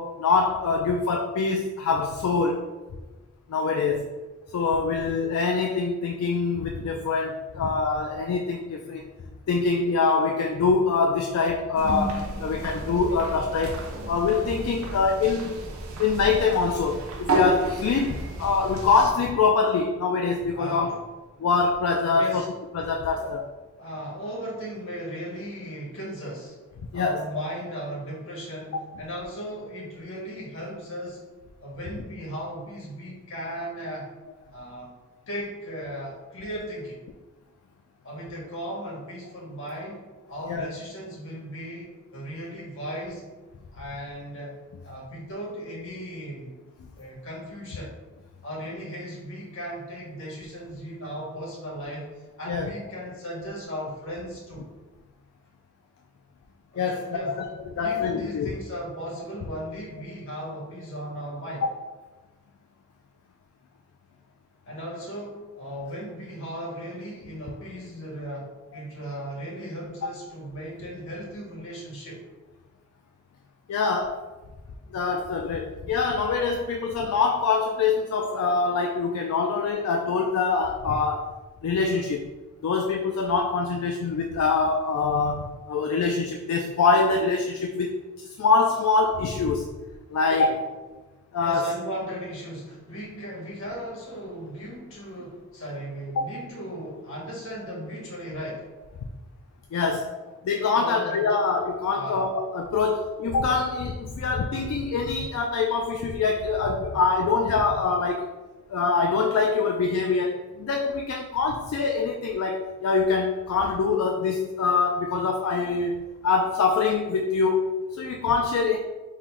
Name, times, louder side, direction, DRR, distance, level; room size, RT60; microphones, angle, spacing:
voice 1, 0.0-2.7 3.5-4.2 4.5-9.1 9.5-13.8 14.1-15.6 16.0-20.9 21.4-22.4 22.7-23.4 26.9-27.3 40.5-40.7 52.5-52.7 56.8-57.4 57.8-58.5 73.7-74.2 74.9-82.3 82.6-89.7 90.1-90.7 91.3-91.7 96.2-96.3 99.7-100.1 100.4-108.3 108.7-118.8, left 4 dB, 80° left, 3 dB, 0.3 m, -24 dB
sound 1, 11.8-19.1, right 1 dB, 70° right, 0.6 m, -31 dB
voice 2, 20.5-21.0 22.1-22.4 23.2-23.4 23.8-26.6 26.9-31.2 31.6-34.1 34.5-34.9 35.3-37.0 38.0-40.0 40.3-43.2 43.7-46.5 46.9-47.9 48.4-54.6 56.7-57.4 57.7-61.6 64.6-72.2 90.5-90.6 91.4-98.6 100.7-101.2 101.9-102.3, equal, 60° left, -3 dB, 1.1 m, -36 dB
3.7 x 2.0 x 4.4 m, 1.2 s
head